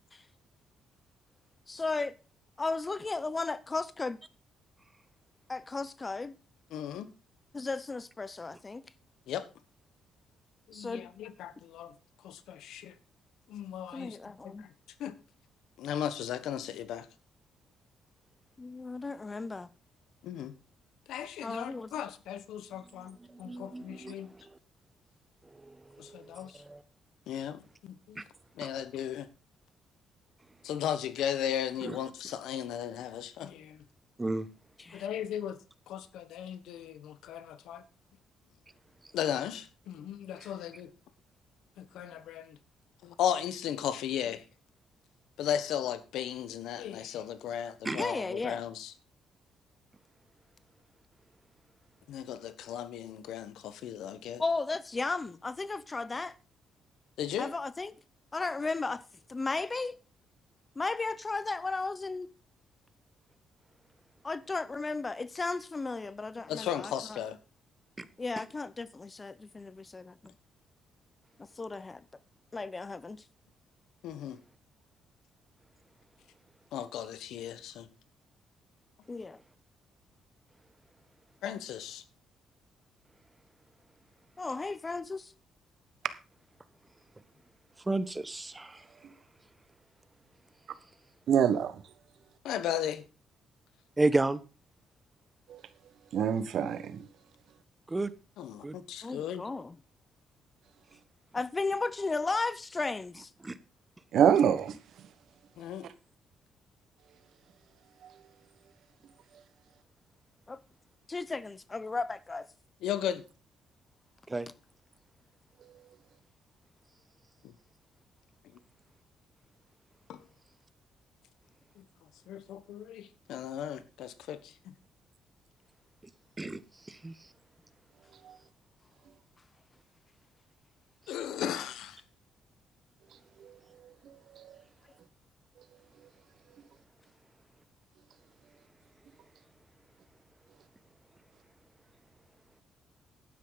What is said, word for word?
So I was looking at the one at Costco. At Costco. Mm-hmm. Because that's an espresso, I think. Yep. So yeah, we packed a lot of Costco shit. Well, I used to How much was that going to set you back? I don't remember. Mm-hmm. They actually oh, don't quite special sometimes on coffee machine. Costco does. Yeah. Yeah, they do. Sometimes you go there and you want something and they don't have it. Yeah. Mm. But they do with Costco, they don't do Moccona type. They don't? Mm-hmm. That's all they do. Moccona brand. Oh, instant coffee, yeah. But they sell like beans and that, yeah. And they sell the ground, the, ground, yeah, yeah, the grounds. And they've got the Colombian ground coffee that I get. Oh, that's yum. I think I've tried that. Did you? Have I, I think. I don't remember. I th- maybe? Maybe I tried that when I was in... I don't remember. It sounds familiar, but I don't That's remember. That's from Costco. I yeah, I can't definitely say definitively say that. I thought I had, but maybe I haven't. Mm-hmm. I've got it here, so... Yeah. Francis. Oh, hey, Francis. Francis. Hello. Hi, buddy. How you going? I'm fine. Good. Oh, good. That's good. Oh, I've been watching your live streams. Oh. Mm. Oh, two seconds. I'll be right back, guys. You're good. Okay. Already. I know, that's quick.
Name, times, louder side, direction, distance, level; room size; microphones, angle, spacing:
voice 1, 1.7-2.2 2.6-4.2 5.5-6.3 7.5-8.8 10.7-11.1 13.9-14.6 18.6-19.7 21.4-21.9 34.8-35.0 47.9-48.6 54.4-56.4 57.4-58.0 58.3-59.0 59.3-60.0 60.8-62.3 64.2-67.2 68.2-70.3 71.6-72.0 72.5-73.2 79.1-79.4 84.4-85.3 99.0-99.7 101.3-103.3 110.5-110.6 111.1-112.5, left 3 dB, 25° left, 0.7 m, -35 dB
voice 2, 6.7-7.1 9.3-9.5 10.7-11.9 12.2-13.0 13.5-14.2 14.4-14.7 15.0-15.2 15.8-17.1 20.2-20.5 21.1-24.3 26.0-26.6 27.3-28.2 28.5-29.3 30.6-33.8 34.9-35.6 35.9-37.8 39.1-40.9 41.8-42.6 43.0-44.4 45.4-48.9 52.1-54.4 57.2-57.5 66.5-67.4 74.0-74.4 76.7-77.9 81.4-82.0 92.4-93.0 98.4-99.4 105.6-105.9 112.8-113.2 117.4-117.5 120.1-120.3 121.8-121.9 122.3-124.7 131.1-132.0, left 10 dB, 85° left, 1.3 m, -36 dB
voice 3, 23.4-24.1 25.6-26.3 26.7-26.8 28.2-28.3 31.8-31.9 34.2-34.5 47.8-48.0 68.0-68.1 87.9-88.8 94.0-94.4 97.9-98.1 98.6-98.8 103.4-103.6 114.3-114.5 126.4-126.6 126.9-127.1, right 2 dB, 20° right, 1.1 m, -31 dB
voice 4, 91.3-91.7 95.5-95.6 96.1-97.1 104.1-104.8 128.2-128.3 133.4-133.5 134.0-134.5, right 8 dB, 70° right, 1.3 m, -26 dB
11.5 x 9.6 x 4.1 m
cardioid pair, 90°, 0 cm